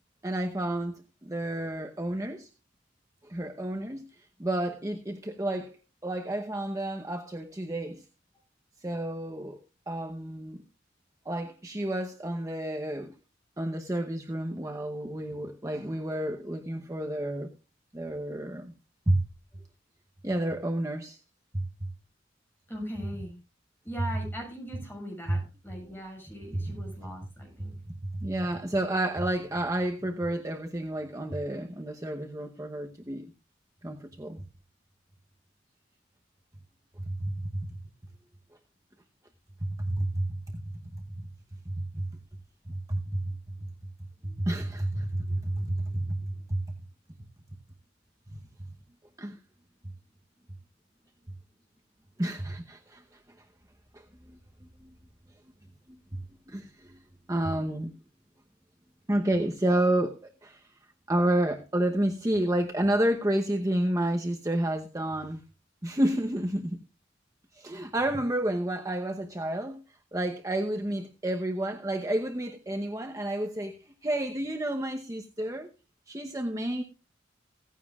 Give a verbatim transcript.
and I found their owners, her owners, but it it c- like like I found them after two days. So um, like she was on the on the service room while we were like we were looking for their their yeah, their owners. Okay. Yeah, I, I think you told me that. Like, yeah, she she was lost, I think. Yeah, so I I like I, I prepared everything like on the on the service room for her to be comfortable. Um, okay, so our let me see, like another crazy thing my sister has done. I remember when wa- I was a child, like I would meet everyone, like I would meet anyone, and I would say, "Hey, do you know my sister? She's amazing."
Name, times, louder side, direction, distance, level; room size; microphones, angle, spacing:
voice 1, 0.2-2.5 3.2-5.8 6.0-8.0 8.8-9.6 9.9-10.6 11.3-13.1 13.6-17.5 17.9-18.7 19.1-19.2 20.2-21.2 21.5-21.9 25.3-25.4 26.5-26.8 28.0-33.3 33.8-34.4 37.1-37.7 39.6-40.6 40.9-41.3 41.7-42.1 42.7-43.3 43.6-43.7 44.2-46.6 48.3-48.4 49.2-49.4 52.2-53.2 53.9-54.0 55.9-56.2 56.5-57.0 57.3-57.9 59.1-60.7 61.1-65.4 65.8-66.8 67.5-75.7 76.1-76.8, right 1 dB, 15° right, 0.9 m, -30 dB
voice 2, 22.7-23.3 23.8-27.7, equal, 10° left, 6.7 m, -40 dB
16.5 x 14.5 x 2.4 m
head